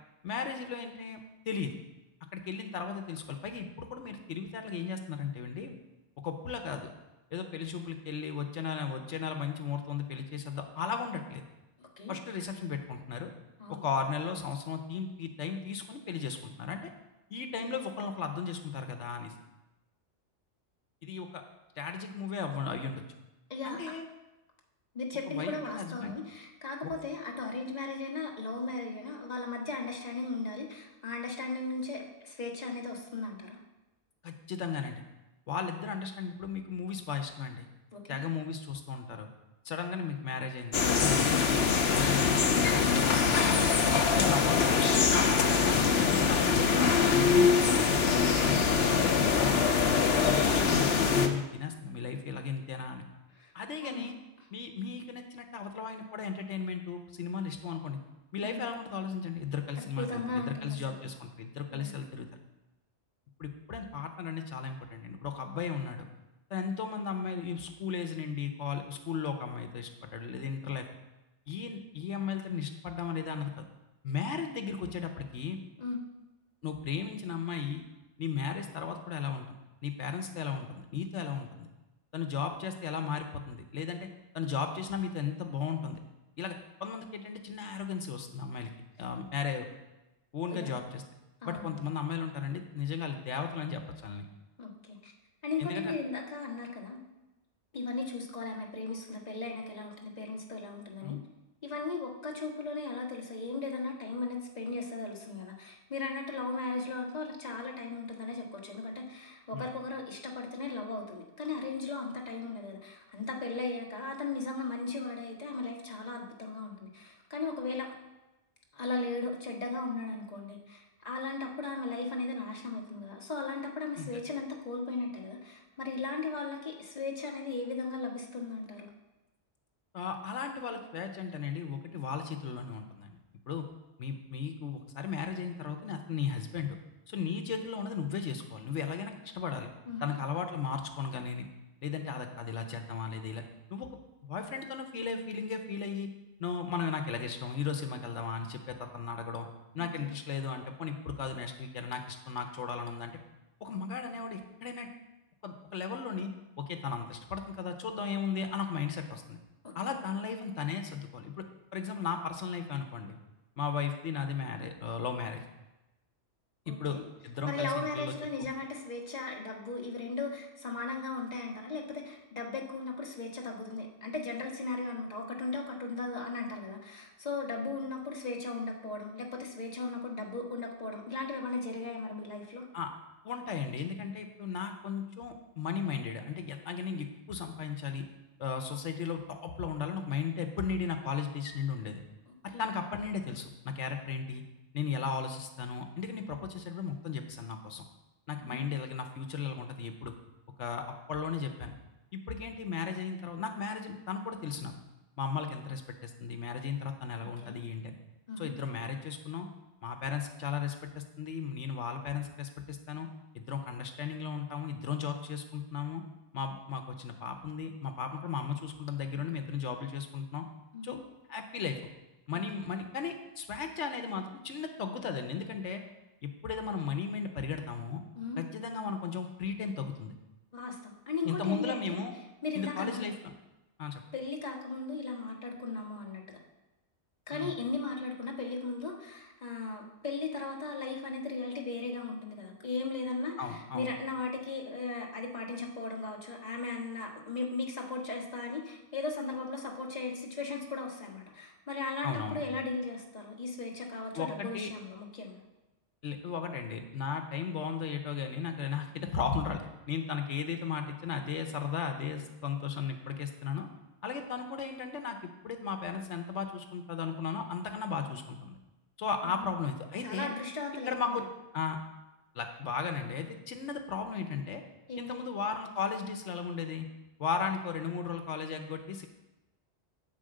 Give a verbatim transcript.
మ్యారేజ్‌లో ఏంటి తెలీదు. అక్కడికెళ్ళిన తర్వాత తెలుసుకోవాలి. పైగా ఇప్పుడు కూడా మీరు తెలివితేటలుగా ఏం చేస్తున్నారంటే అండి, ఒకప్పుడులా కాదు. ఏదో పెళ్లి చూపులకెళ్ళి వచ్చే నెల వచ్చే నెల మంచి ముహూర్తం ఉంది పెళ్లి చేసేద్దాం అలాగ ఉండట్లేదు. ఓకే. ఫస్ట్ రిసెప్షన్ పెట్టుకుంటున్నారు. ఆ! ఒక ఆరు నెల్లో, సంవత్సరం టీమ్ ఈ టైం తీసుకొని పెళ్లి చేసుకుంటున్నారు. అంటే ఈ టైంలో ఒకళ్ళనొకళ్ళు అర్థం చేసుకుంటారు కదా! అనేసి. ఇది ఒక స్ట్రాటజిక్ మూవే అవ్వ అయ్యుండొచ్చు. యాహ్! అంటే మీరు ఒక చెప్పింది కూడా వైఫ్ అండ్ వాస్తవమే. హస్బాండ్ ఒక కాకపోతే అటు అరేంజ్ మ్యారేజ్ అయినా, లవ్ మ్యారేజ్ అయినా వాళ్ళ మధ్య అండర్‌స్టాండింగ్ ఉండాలి. ఆ అండర్‌స్టాండింగ్ నుంచే స్వేచ్ఛ అనేది వస్తుందంటారా? ఖచ్చితంగానండి. వాళ్ళిద్దరు అండర్‌స్టాండింగ్ ఇప్పుడు మీకు మూవీస్ బా ఇష్టమండి. ఓకే. తెగ మూవీస్ చూస్తూ ఉంటారు. సడెన్‌గానే మీకు మ్యారేజ్ అయింది. ఇద్దరు లవర్స్ ఇద్దరు తినేస్తుంది. మీ లైఫ్ ఇలాగ ఇంతేనా అని. అదే గాని మీ మీకు నచ్చినట్టు అవతల వాడికి కూడా ఎంటర్‌టైన్‌మెంటు, సినిమాలు ఇష్టం అనుకోండి. మీ లైఫ్ ఎలా ఉంటదో ఆలోచించండి. ఇద్దరు కలిసి అద్భుతంగా సినిమాలకెళ్తారు. ఇద్దరు కలిసి ఉంటుంది. జాబ్ చేసుకుంటారు. ఇద్దరు కలిసి ఎళ్లి తిరుగుతారు. ఇప్పుడు ఇప్పుడైన పార్ట్నర్ అనేది చాలా ఇంపార్టెంట్ అండి. ఇప్పుడు ఒక అబ్బాయి ఉన్నాడు. తను ఎంతోమంది అమ్మాయిలు ఈ స్కూల్ ఏజ్ నుండి కాలే స్కూల్‌లో ఒక అమ్మాయితో ఇష్టపడ్డాడు. లేదా ఇంటర్ లైఫ్ ఈ ఈ అమ్మాయిలతో నేను ఇష్టపడ్డం అనేది అన్నది కాదు. మ్యారేజ్ దగ్గరికొచ్చేటప్పటికి హ్మ్. నువ్వు ప్రేమించిన అమ్మాయి నీ మ్యారేజ్ తర్వాత కూడా ఎలా ఉంటుంది? నీ పేరెంట్స్‌తో ఎలా ఉంటుంది? నీతో ఎలా ఉంటుంది? తను జాబ్ చేస్తే ఎలా మారిపోతుంది? లేదంటే తను జాబ్ చేసినా మీతో ఎంత బావుంటుంది? ఇలాగ కొంతమందికేంటంటే చిన్న యారోగెన్సీ వస్తుంది అమ్మాయిలకి. ఆహ్, మ్యారే ఓన్‌గా యాహ్! జాబ్ చేస్తే. బట్ అవును. కొంతమంది అమ్మాయిలుంటారండి నిజంగా ఆళ్ళు దేవతలని చెప్పొచ్చు ఆళ్ళని. ఓకే. అండ్ ఇంకోటి ఎందుకంటే మీరిందాక అన్నారు కదా! ఇవన్నీ చూసుకోవాలి ఆమె ప్రేమిస్తుందా, పెళ్లయినాక ఎలా ఉంటుంది, పేరెంట్స్‌తో ఎలా ఉంటుందని. హ్మ్. ఇవన్నీ ఒక్క చూపులోనే ఎలా తెలుస్తాయి? ఏం లేదన్నా టైం అనేది స్పెండ్ చేస్తే తెలుస్తుంది గదా! మీరన్నట్టు లవ్ మ్యారేజ్‌లో అనుకో వాళ్ళకి చాలా టైం ఉంటుందనే చెప్పుకోవచ్చు. ఎందుకంటే హ్మ్. ఒకరికొకరు ఇష్టపడితేనే లవ్ అవుతుంది. కానీ అరేంజ్‌లో అంత టైం ఉండదు గదా! అంతా పెళ్లయ్యాక అతను నిజంగా మంచివాడే అయితే ఆమె లైఫ్ చాలా అద్భుతంగా ఉంటుంది. కానీ ఒకవేళ అలా లేడు, చెడ్డగా ఉన్నాడనుకోండి. అలాంటప్పుడు ఆమె లైఫ్ అనేది నాశనం అయితుంది గదా! సో, అలాంటప్పుడు ఆమె అంతే. స్వేచ్ఛనంతా కోల్పోయినట్టే గదా! మరి ఇలాంటి వాళ్ళకి స్వేచ్ఛ అనేది ఏ విధంగా లభిస్తుందంటారు? ఆహ్, అలాంటి వాళ్ళకి స్వేచ్ఛ అంటేనండి ఒకటి వాళ్ళ చేతుల్లోనే ఉంటుందండి. ఇప్పుడు మీ మీకు ఒకసారి మ్యారేజ్ అయిన తర్వాత అతను నీ హస్బెండ్. సో, నీ చేతుల్లో ఉన్నది నువ్వే చేసుకోవాలి. నువ్వు ఎలాగైనా కష్టపడాలి. హుహు. తనకు అలవాట్లు మార్చుకొని గానిని, లేదంటే అది అది ఇలా చేద్దామా లేదా ఇలా నువ్వు ఒక బాయ్ ఫ్రెండ్‌తోనే ఫీల్ అయ్యే ఫీలింగే ఫీల్ అయ్యి నువ్వు మనం నాకు ఇలాగ ఇష్టం. ఈరోజు సినిమాకెళ్దామా అని చెప్పేసి అతన్ని అడగడం. నాకు ఇంట్రెస్ట్ లేదు అంటే పోనీ ఇప్పుడు కాదు నెక్స్ట్ వీకెండ్ నాకిష్టం నాకు చూడాలని ఉందంటే ఒక మగాడు అనేవాడు ఎక్కడైనా ఒక ఒక లెవెల్‌లోని ఓకే. తను అంత ఇష్టపడుతుంది కదా! చూద్దాం ఏముంది అని ఒక మైండ్ సెట్ వస్తుంది. ఓకే. అలా తన లైఫ్‌ని తనే సర్దుకోవాలి. ఇప్పుడు ఫర్ ఎగ్జాంపుల్ నా పర్సనల్ లైఫ్ అనుకోండి. మా వైఫ్‌ది నాది మ్యారే ఆహ్, లవ్ మ్యారేజ్. ఇప్పుడు ఓకే. ఇద్దరం మరి కలిసి లవ్ ఇంట్లో మ్యారేజ్‌లో చెప్పు నిజంగా అంటే స్వేచ్ఛ, డబ్బు ఇవి రెండు సమానంగా ఉంటాయంటారా? లేకపోతే డబ్బెక్కువున్నప్పుడు స్వేచ్ఛ తగ్గుతుంది. అంటే జనరల్ సినారియో అనమాట. ఒకటుంటే ఒకటుండదు అని అంటారు గదా! సో, డబ్బు ఉన్నప్పుడు స్వేచ్ఛ ఉండకపోవడం, లేకపోతే స్వేచ్ఛ ఉన్నప్పుడు డబ్బు ఉండకపోవడం ఇలాంటివేమన్నా జరిగాయా మరి మీ లైఫ్‌లో? ఆ! ఉంటాయండి. ఎందుకంటే ఇప్పుడు నాకు కొంచెం మనీ మైండెడ్. అంటే ఎలాగైనా ఎక్కువ సంపాదించాలి. ఆహ్, సొసైటీలో టాప్‌లో ఉండాలని ఒక మైండ్ ఎప్పటి నుండి నా కాలేజ్ డేస్ నుండి ఉండేది. అది ఓకే. తనకు అప్పటి నుండే తెలుసు. నా క్యారెక్టర్ ఏంటి? నేను ఎలా ఆలోచిస్తాను? ఎందుకంటే నేను ప్రపోజ్ చేసేటప్పుడు మొత్తం చెప్పేసాను నా కోసం. నాకు మైండ్ ఇలాగ నా ఫ్యూచర్‌లో ఇలాగుంటది ఎప్పుడు ఒక అప్పట్లోనే చెప్పాను. ఇప్పటికేంటి మ్యారేజ్ అయిన తర్వాత నాకు మ్యారేజ్ తనకు కూడా తెలుసు నాకు. మా అమ్మలకి ఎంత రెస్పెక్ట్ ఇస్తుంది. మ్యారేజ్ అయిన తర్వాత తను ఓకే. ఎలాగుంటది ఏంటి అని. సో, హుహు. ఇద్దరం మ్యారేజ్ చేసుకున్నాం. మా పేరెంట్స్‌కి చాలా రెస్పెక్ట్ ఇస్తుంది. నేను వాళ్ళ పేరెంట్స్‌కి రెస్పెక్ట్ ఇస్తాను. ఇద్దరం ఒక అండర్‌స్టాండింగ్‌లో ఉంటాము. ఇద్దరం జాబ్ చేసుకుంటున్నాము. మా మాకో చిన్న పాప ఉంది. మా పాపను కూడా మా అమ్మ చూసుకుంటుంది దగ్గరుండి. మేమిద్దరం జాబులు చేసుకుంటున్నాం. సో, హ్మ్. Happy life. మనీ మనీ కానీ స్వేచ్ఛ అనేది మాత్రం చిన్నది తగ్గుతదండి. ఎందుకంటే ఎప్పుడైతే మనం మనీ మైండ్ పరిగెడతామో హ్మ్. ఖచ్చితంగా మనకు కొంచెం ఫ్రీ టైమ్ తగ్గుతుంది. వాస్తవం. అండ్ ఇంత ఇంకోటి ఏంటి ముందుల అంటే మేము ఇది మీరిందాక కాలేజ్ అన్నారు. లైఫ్‌లో ఆ! చెప్పండి. పెళ్లి కాకముందు ఇలా మాట్లాడుకున్నాము అన్నట్టుగా. కానీ హ్మ్. ఎన్ని మాట్లాడుకున్నా పెళ్ళికి ముందు ఆహ్, పెళ్లి తర్వాత లైఫ్ అనేది రియాలిటీ వేరేగా ఉంటుంది కదా! ఏం లేదన్నా అవును. అవును. మీరన్న వాటికి ఆహ్, అది పాటించకపోవడం కావచ్చు, ఆమె అన్న మీ మీకు సపోర్ట్ చేస్తా అని ఏదో సందర్భంలో సపోర్ట్ చేయని సిట్యుయేషన్స్ కూడా వస్తాయన్నమాట. మరి అలాంటప్పుడు అవునవును. ఎలా డీల్ చేస్తారు? ఈ స్వేచ్ఛ కావచ్చు, డబ్బు ఒకటి విషయంలో ముఖ్యంగా? లే ఒకటండి. నా టైం బావుందో ఏటో గాని నాకు నాకైతే ప్రాబ్లమ్ రాలేదు. నేను తనకి ఏదైతే మాటిచ్చానో అదే సరదా, అదే సంతోషాన్ని ఇప్పటికి ఇస్తున్నాను. అలాగే తను కూడా ఏంటంటే నాకు ఎప్పుడైతే మా పేరెంట్స్ ఎంత బా చూసుకుంటదనుకున్నానో అంతకన్నా బా చూసుకుంటుంది. సో, ఆ హుహు. ప్రాబ్లమ్ అయితే. అయితే చాలా ఇక్కడ మాకు అదృష్టవంతులైతే. ఆ! లక్ బాగానండి. అయితే చిన్నది ప్రాబ్లమ్ ఏంటంటే ఏంటి? ఇంతకుముందు వారం కాలేజ్ డేస్‌లో ఎలాగుండేది? వారానికి ఓ రెండు, మూడు రోజులు కాలేజ్ ఎగ్గొట్టి సి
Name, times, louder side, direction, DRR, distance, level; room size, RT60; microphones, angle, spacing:
voice 1, 0.2-1.2 1.5-1.8 2.3-5.8 6.2-6.9 7.3-11.4 12.1-13.3 13.7-16.9 17.3-19.3 21.0-21.4 21.8-23.0 23.6-24.1 25.3-26.1 26.8-26.9 34.2-35.0 35.5-37.7 38.1-39.3 39.6-43.4 43.9-44.9 45.3-48.1 48.3-49.8 50.2-53.0 53.5-54.1 54.5-58.0 58.3-62.3 63.4-66.1 66.5-70.9 71.5-73.6 74.0-75.6 76.6-77.8 78.2-79.5 79.8-81.7 82.1-84.1 84.3-86.0 86.4-88.7 89.0-89.7 90.3-91.0 91.4-94.3 95.6-95.9 101.0-101.2 109.5-109.7 124.0-124.1 129.9-133.2 133.5-133.6 134.0-136.8 137.1-139.7 140.0-141.5 141.8-143.4 143.7-143.9 144.2-146.1 146.4-149.5 149.7-153.2 153.6-154.9 155.4-156.3 156.6-159.4 159.7-161.4 161.7-163.2 163.6-165.4 166.7-167.0 167.2-168.5 182.7-182.9 183.2-188.0 188.4-192.0 192.6-194.4 194.7-197.8 198.3-200.1 200.6-201.7 202.1-204.7 205.2-208.0 208.4-209.5 209.8-213.1 213.3-216.0 216.3-220.5 220.8-221.0 221.3-221.8 222.3-225.8 226.2-228.0 228.4-230.1 231.2-232.1 232.5-233.1 233.8-234.0 237.3-237.5 243.4-243.9 252.0-252.4 254.1-254.7 256.0-263.7 264.0-268.6 269.0-270.3 270.9-271.2 271.5-271.8 272.3-274.6 275.0-276.9 277.2-279.1, left 7 dB, 85° left, 6 dB, 1.1 m, -36 dB
voice 2, 11.8-12.1 13.6-13.9 23.5-23.8 24.9-33.6 37.9-38.2 48.3-48.8 53.4-53.5 53.8-54.1 58.4-58.6 59.8-61.0 61.7-62.0 75.8-76.0 90.5-90.8 91.4-91.8 94.6-95.1 95.4-97.0 97.7-101.2 101.6-117.9 118.7-128.9 139.9-140.1 149.8-150.1 159.6-160.0 166.7-167.0 167.4-182.7 192.3-192.7 198.4-198.6 207.4-207.6 208.3-208.5 220.7-221.0 228.1-228.4 230.5-232.0 232.4-233.0 234.1-236.4 237.3-255.4 269.2-269.5 270.0-271.2 274.9-275.2, left 4 dB, 35° left, 0 dB, 1.3 m, -37 dB
sound 1, 40.7-51.3, left 5 dB, 65° left, 1.0 m, -24 dB
10.0 x 4.2 x 7.6 m, 1.0 s
omnidirectional pair, 1.2 m